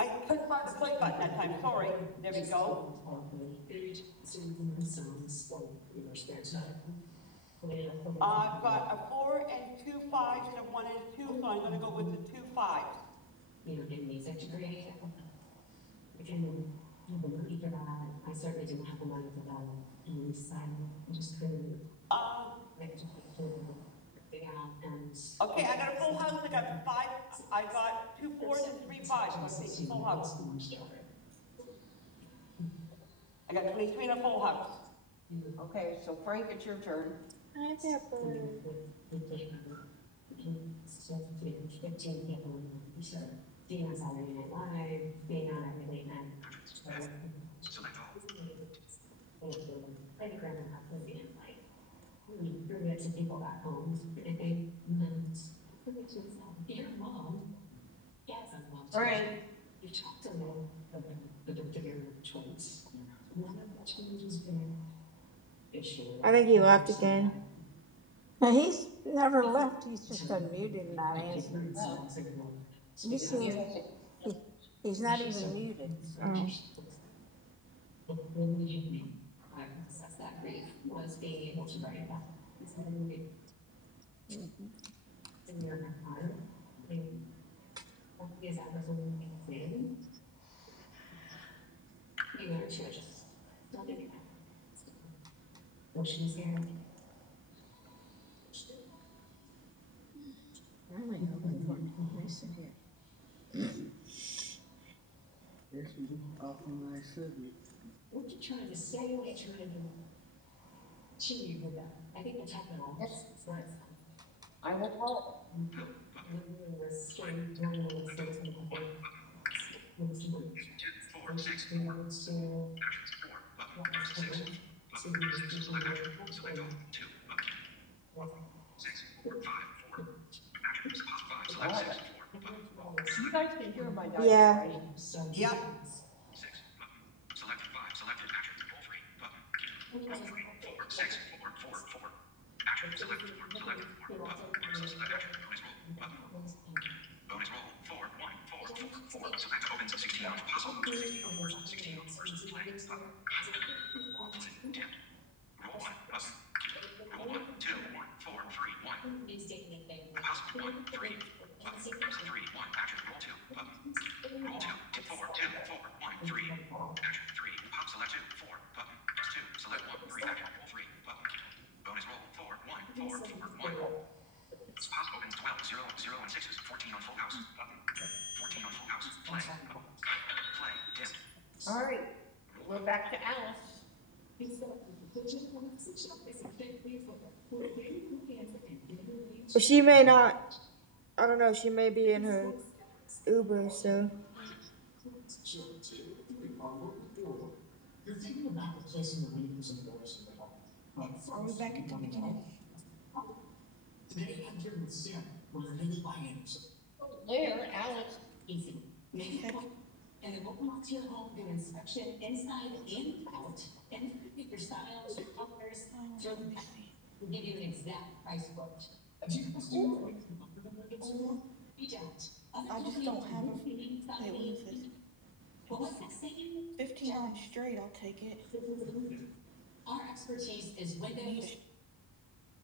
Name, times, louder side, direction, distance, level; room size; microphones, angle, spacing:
voice 1, 0.0-1.9 2.2-2.7 8.2-12.0 12.3-12.8 22.1-22.5 25.4-27.1 27.5-30.2 33.5-34.6 135.4-135.5, left 2 dB, 50° left, 4.1 m, -34 dB
voice 2, 1.0-1.7 2.0-8.8 10.1-10.4 11.2-12.2 13.6-21.8 22.8-25.9 26.2-26.6 27.4-27.5 28.4-31.0 31.6-33.4 35.3-35.7 37.8-38.8 39.1-40.0 40.3-43.4 43.7-46.4 46.8-47.9 48.2-48.7 49.4-57.4 57.7-57.8 58.3-59.1 59.8-65.3 65.7-67.4 69.4-69.7 70.1-70.6 70.9-73.5 75.0-75.5 75.8-77.3 78.1-79.1 79.5-83.2 85.5-87.3 88.1-89.9 90.4-91.6 92.4-94.5 94.9-95.1 95.4-95.6 95.9-99.5 100.0-100.6 100.9-102.6 103.0-103.4 104.6-104.8 105.2-105.6 106.1-107.0 108.1-110.1 110.4-113.2 113.5-114.4 115.5-118.9 119.3-119.5 120.0-120.6 121.3-122.8 123.7-124.5 125.0-126.7 128.1-128.9 129.2-129.3 130.0-130.1 132.3-133.0 133.8-134.0 134.6-136.7 139.9-141.0 141.7-141.8 143.0-145.4 145.8-146.8 148.6-149.3 150.2-153.1 153.9-154.8 155.7-155.9 156.2-156.3 157.0-157.9 158.3-158.5 159.0-160.2 160.5-162.3 163.5-164.0 164.3-165.7 165.9-167.0 169.7-169.8 170.2-170.4 171.1-171.2 172.9-174.9 179.3-180.1 181.0-181.1 181.6-181.8 184.4-190.0 192.0-192.5 193.8-194.0 195.0-197.5 198.0-200.5 201.0-202.4 202.7-202.8 203.1-203.3 204.1-205.3 205.5-206.6 207.4-207.5 208.5-208.8 209.1-209.7 210.2-215.8 216.2-216.5 217.2-218.9 219.3-221.4 221.8-224.9 225.7-226.6 227.0-227.2 228.5-229.3 229.9-231.6, left 3 dB, 65° left, 3.0 m, -43 dB
voice 3, 35.6-37.1 46.4-47.0 47.7-48.1 58.9-59.3 71.7-72.0 73.2-73.8 90.4-91.6 113.0-113.1 114.6-115.2 115.7-115.9 117.2-117.3 118.2-118.3 118.7-118.8 119.4-119.8 120.6-121.9 122.8-124.4 124.9-127.7 128.8-129.0 129.4-130.0 130.6-132.5 133.1-134.7 136.3-137.0 137.3-140.2 140.6-142.1 142.6-144.4 144.6-146.1 146.8-146.9 147.3-153.0 153.3-154.9 155.6-159.0 160.1-161.2 161.6-161.7 162.0-163.6 164.0-166.5 167.0-171.5 171.8-173.2 173.6-173.7 174.8-179.5 180.0-181.2 181.7-182.0 182.5-183.8 194.3-194.6 207.0-208.2, left 4 dB, 85° left, 2.1 m, -41 dB
voice 4, 37.6-38.5 66.2-67.3 76.2-76.5 104.1-104.6 134.2-134.6 189.5-190.4 191.2-192.5 193.3-194.1, right 5 dB, 25° right, 0.6 m, -25 dB
voice 5, 68.4-71.6 73.0-73.6 74.2-74.3 74.8-75.9 84.3-84.7 100.1-100.4 100.9-101.2 102.1-102.3 102.6-102.7 103.5-103.9 105.7-106.1 106.4-107.5 177.3-177.4 187.6-187.7 215.1-215.2, equal, 10° right, 1.1 m, -34 dB
voice 6, 201.3-202.4 209.4-209.5 212.7-213.0 214.6-214.7 215.9-216.9 219.7-220.1 221.0-221.4 222.7-223.6 224.2-224.7 226.8-228.5 231.2-231.6, right 4 dB, 85° right, 1.3 m, -41 dB
17.0 x 16.0 x 3.6 m
wide cardioid pair, 60°, 47 cm